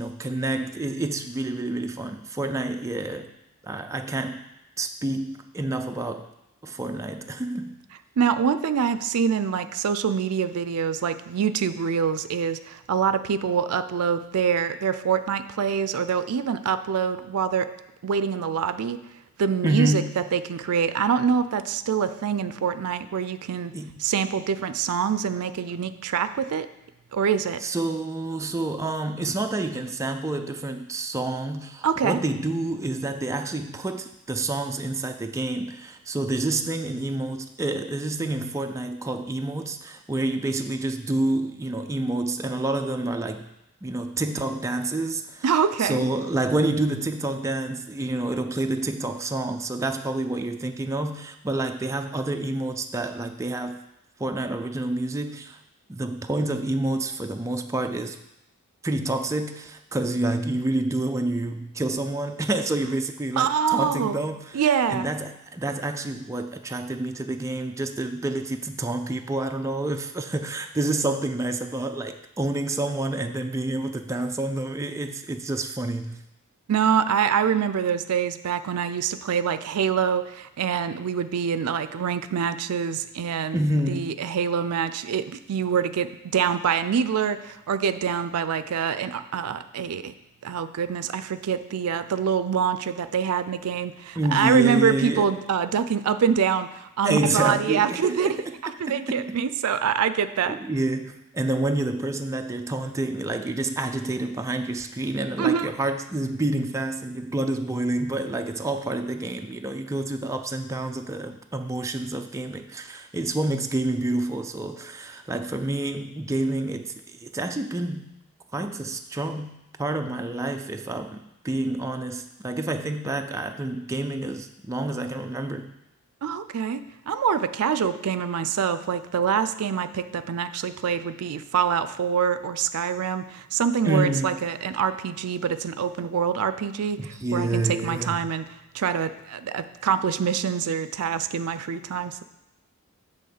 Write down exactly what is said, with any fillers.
you know, connect. It, it's really, really, really fun. Fortnite, yeah, I, I can't speak enough about Fortnite. Now, one thing I've seen in like social media videos, like YouTube Reels, is a lot of people will upload their their Fortnite plays, or they'll even upload while they're waiting in the lobby the music mm-hmm. that they can create. I don't know if that's still a thing in Fortnite where you can sample different songs and make a unique track with it, or is it? So, so um, it's not that you can sample a different song. Okay. What they do is that they actually put the songs inside the game. So there's this thing in emotes, uh, there's this thing in Fortnite called emotes, where you basically just do, you know, emotes, and a lot of them are like, you know, TikTok dances. Okay. So like when you do the TikTok dance, you know, it'll play the TikTok song. So that's probably what you're thinking of. But like they have other emotes that like they have Fortnite original music. The point of emotes for the most part is pretty toxic, because you like you really do it when you kill someone. So you're basically like oh, taunting them. Yeah. And that's that's actually what attracted me to the game, just the ability to taunt people. I don't know if there's just something nice about like owning someone and then being able to dance on them. It, it's it's just funny. No, I, I remember those days back when I used to play like Halo, and we would be in like rank matches, and mm-hmm. the Halo match, if you were to get down by a needler or get down by like a an, uh, a oh goodness, I forget the uh, the little launcher that they had in the game. Yeah. I remember people uh, ducking up and down on exactly. my body after they after they get me. So I, I get that. Yeah. And then when you're the person that they're taunting, like you're just agitated behind your screen, and mm-hmm. like your heart is beating fast and your blood is boiling, but like it's all part of the game. You know, you go through the ups and downs of the emotions of gaming. It's what makes gaming beautiful. So like for me, gaming, it's it's actually been quite a strong part of my life, if I'm being honest. Like if I think back, I've been gaming as long as I can remember. Oh, okay. I'm more of a casual gamer myself. Like the last game I picked up and actually played would be Fallout four or Skyrim. Something mm. where it's like a, an R P G, but it's an open world R P G yeah, where I can take my yeah. time and try to accomplish missions or tasks in my free time. So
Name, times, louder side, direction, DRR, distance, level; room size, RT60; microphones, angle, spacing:
voice 1, 0.0-3.3 3.6-4.4 4.8-6.3 6.6-7.8 19.6-20.1 23.7-24.0 27.6-43.5 43.8-45.4 45.8-53.8 54.2-55.6 55.9-58.2 58.8-64.6 64.9-76.2 83.5-84.1 94.2-95.3 97.0-98.4 98.9-99.3 100.5-118.0 118.5-125.7 133.8-134.4 137.0-138.2, right 2 dB, 15° right, 5 dB, 0.3 m, -28 dB
voice 2, 8.2-17.7 18.0-19.0 19.4-23.7 24.0-26.7 27.1-27.6 31.8-32.2 45.4-46.1 63.4-64.2 64.5-65.1 76.7-83.6 83.9-90.1 90.4-98.4 98.6-100.6 105.4-105.7 126.2-138.5 138.7-142.2, right 7 dB, 85° right, 12 dB, 0.4 m, -25 dB
7.8 x 3.5 x 6.5 m, 0.88 s
head